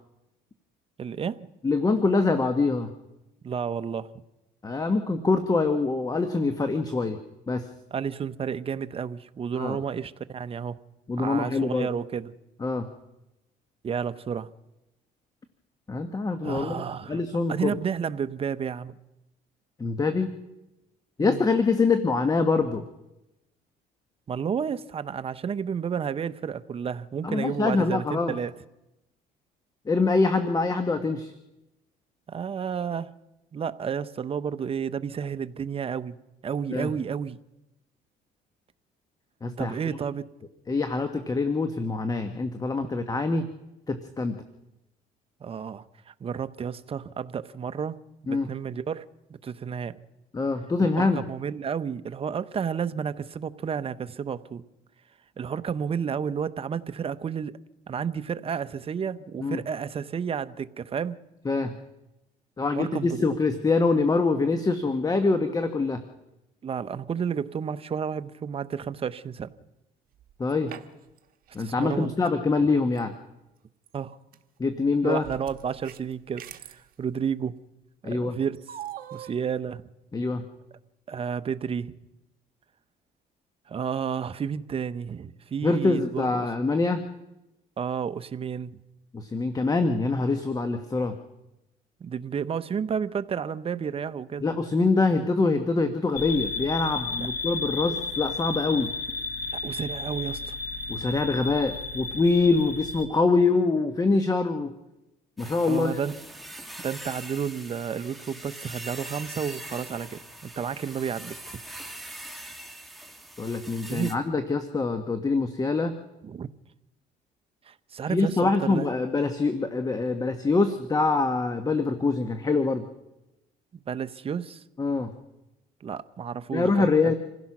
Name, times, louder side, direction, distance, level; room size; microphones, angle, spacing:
voice 1, 1.0-1.5 3.4-4.1 7.9-10.8 11.2-12.3 13.8-14.5 16.4-17.2 17.5-19.0 21.2-21.5 24.3-28.6 32.3-33.1 33.5-36.2 36.4-37.4 39.6-40.3 45.4-48.0 48.2-49.0 49.3-50.0 51.0-54.6 55.4-57.6 57.9-61.2 62.7-63.3 66.6-69.5 71.6-72.1 73.9-74.2 75.0-77.6 78.0-78.6 79.1-79.8 81.1-81.9 83.7-86.5 87.8-88.8 92.0-94.5 97.2-97.3 99.6-100.6 105.6-106.2 106.8-111.3 113.9-114.1 116.2-116.5 117.7-118.9 123.7-124.6 125.8-127.1, right 7 dB, 35° right, 0.9 m, -31 dB
voice 2, 1.6-2.9 4.6-7.2 7.5-7.7 9.5-9.8 11.1-11.9 12.6-12.9 15.9-17.7 19.8-20.3 21.2-22.8 27.2-28.3 29.9-31.3 36.7-36.9 39.4-39.7 40.7-43.5 43.9-44.4 48.3-48.5 50.3-51.2 59.4-59.6 61.4-61.7 62.6-66.0 70.4-70.7 71.5-73.1 74.6-75.2 78.0-78.4 80.1-80.4 85.6-87.0 89.1-91.2 94.4-98.9 100.9-104.7 105.4-106.0 113.4-116.0 118.1-122.8 124.8-125.1 126.5-127.1, left 3 dB, 20° left, 1.3 m, -24 dB
sound 1, 70.2-71.2 71.5-71.6 73.0-73.1 73.9-74.4 75.2-76.8 78.7-79.3, right 11 dB, 60° right, 1.3 m, -42 dB
sound 2, 96.1-103.0, left 4 dB, 65° left, 2.1 m, -33 dB
sound 3, 105.4-114.1, right 1 dB, ahead, 2.4 m, -42 dB
26.5 x 16.0 x 6.1 m
cardioid pair, 110°, 17 cm